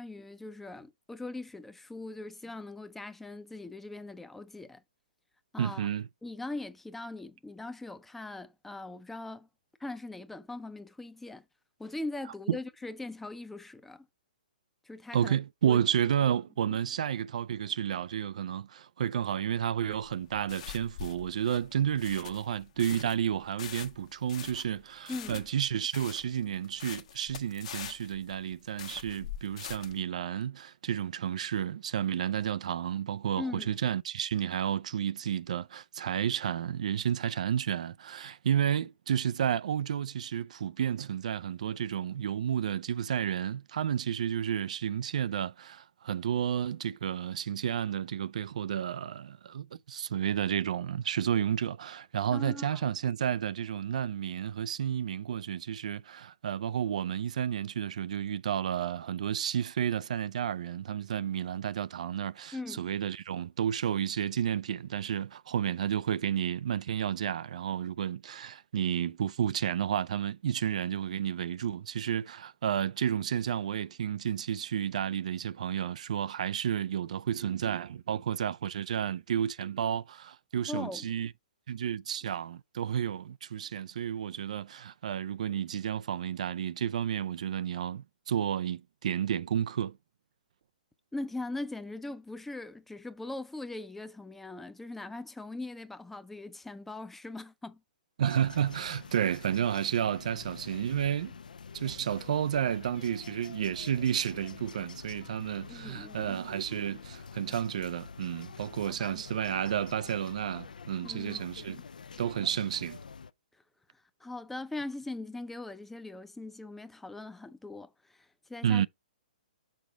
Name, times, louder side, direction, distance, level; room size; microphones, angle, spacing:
voice 1, 0.0-4.8 5.5-5.9 6.2-9.5 9.8-11.4 11.8-14.1 14.8-15.3 15.7-15.8 25.1-25.4 33.4-33.7 52.3-52.8 62.5-62.9 80.7-81.0 91.1-97.8 105.7-106.4 108.9-109.2 111.0-111.8 114.2-118.8, left 2 dB, 5° left, 0.6 m, -41 dB
voice 2, 5.6-6.1 12.5-12.6 15.1-81.3 81.7-90.0 98.2-101.3 101.7-111.8 112.2-113.0 118.6-118.9, right 9 dB, 50° right, 0.4 m, -31 dB
sound 1, 19.9-30.0, left 10 dB, 45° left, 0.9 m, -44 dB
sound 2, 98.2-113.3, left 5 dB, 65° left, 0.5 m, -47 dB
6.3 x 4.9 x 4.0 m
figure-of-eight pair, 120°, 5 cm